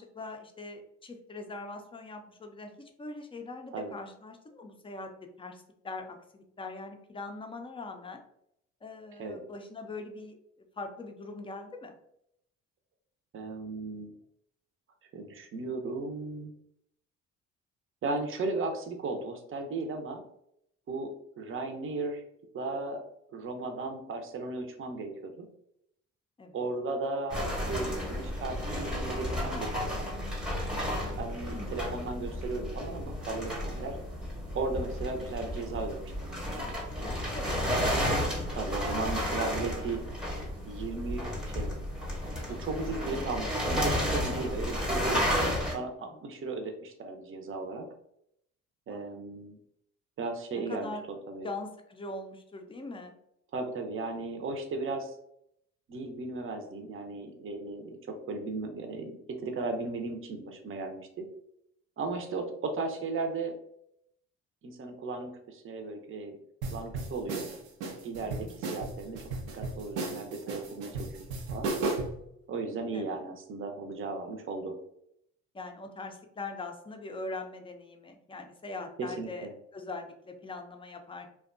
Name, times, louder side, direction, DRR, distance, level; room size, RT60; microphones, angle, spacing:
voice 1, 0.0-5.1 5.4-8.2 8.8-10.4 10.8-12.0 26.4-26.7 31.5-31.8 37.0-38.0 46.0-46.3 48.9-49.0 50.5-51.0 51.4-53.1 68.2-68.5 72.9-73.1 75.5-81.3, left 3 dB, 15° left, 4 dB, 0.4 m, -42 dB
voice 2, 13.3-14.1 15.1-16.5 18.0-20.2 20.9-22.2 22.5-23.0 23.3-25.5 26.5-30.2 31.2-34.0 34.5-36.7 37.5-40.0 40.7-41.7 42.5-45.2 45.7-47.9 48.9-49.6 50.2-51.5 53.5-55.2 55.9-58.0 58.3-61.2 62.0-63.5 64.6-66.4 66.7-67.5 68.0-69.3 69.5-71.2 71.5-71.7 72.5-74.7 79.0-79.5, right 3 dB, 40° right, 4 dB, 0.6 m, -36 dB
sound 1, 27.3-45.8, equal, ahead, 0.8 m, -32 dB
sound 2, 66.6-72.2, right 3 dB, 85° right, 0.6 m, -35 dB
2.5 x 2.2 x 2.5 m, 0.75 s
supercardioid pair, 60°, 33 cm